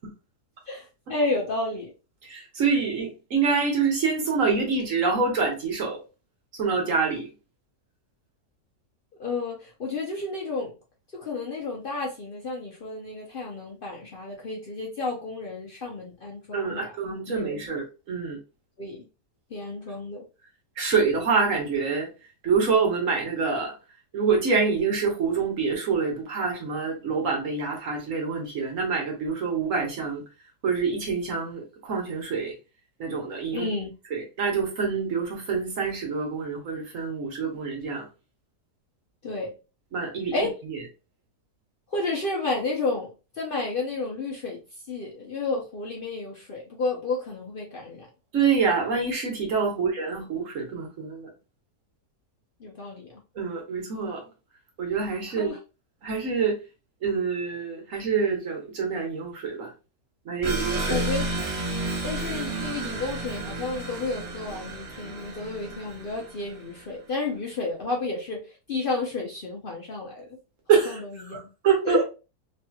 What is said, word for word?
哎，有道理。所以应该就是先送到一个地址，然后转几手送到家里。呃，我觉得就是那种，就可能那种大型的，像你说的那个太阳能板啥的，可以直接叫工人上门安嗯，装，安装这没事儿。嗯，可以可以安装的。水的话，感觉比如说我们买那个，如果既然已经是湖中别墅了，也不怕什么楼板被压塌之类的问题了，那买个比如说五百箱或者是一千箱矿泉水那种的饮用嗯，水，那就分，比如说分三十个工人或者是分五十个工人这样，对。慢一笔一哎，笔点。或者是买那种，再买一个那种滤水器，因为我湖里面也有水，不过不过可能会被感染。对呀，万一尸体掉到湖里，那湖水不能喝了。有道理啊。嗯，没错，我觉得还是还是嗯还是整整点饮用水吧，买点饮用水。感觉，但是这个饮用水好像都会有喝完的一天，就是总有一天我们都要接雨水，但是雨水的话不也是地上的水循环上来的，好像都一样。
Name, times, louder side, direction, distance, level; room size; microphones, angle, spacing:
voice 1, 0.7-1.9 9.2-10.7 11.1-16.9 17.3-17.6 18.8-19.0 19.5-20.3 33.5-34.0 39.2-39.5 40.3-40.6 41.9-44.6 44.9-48.1 49.7-49.9 52.6-53.2 55.3-55.6 60.9-61.3 62.0-70.3 70.9-71.4 71.8-72.0, left 3 dB, 65° left, 0.5 m, -31 dB
voice 2, 2.2-6.0 6.5-7.3 16.5-18.4 20.8-22.1 22.4-23.7 24.1-30.2 30.6-32.5 33.0-33.7 34.1-38.1 39.9-40.5 48.3-51.3 53.3-54.2 54.8-55.5 56.0-56.6 57.0-59.7 60.3-61.0 70.7-71.0 71.3-72.0, right 5 dB, 55° right, 1.2 m, -26 dB
sound 1, 60.4-66.7, right 2 dB, 25° right, 1.0 m, -32 dB
3.2 x 2.8 x 2.2 m
omnidirectional pair, 1.8 m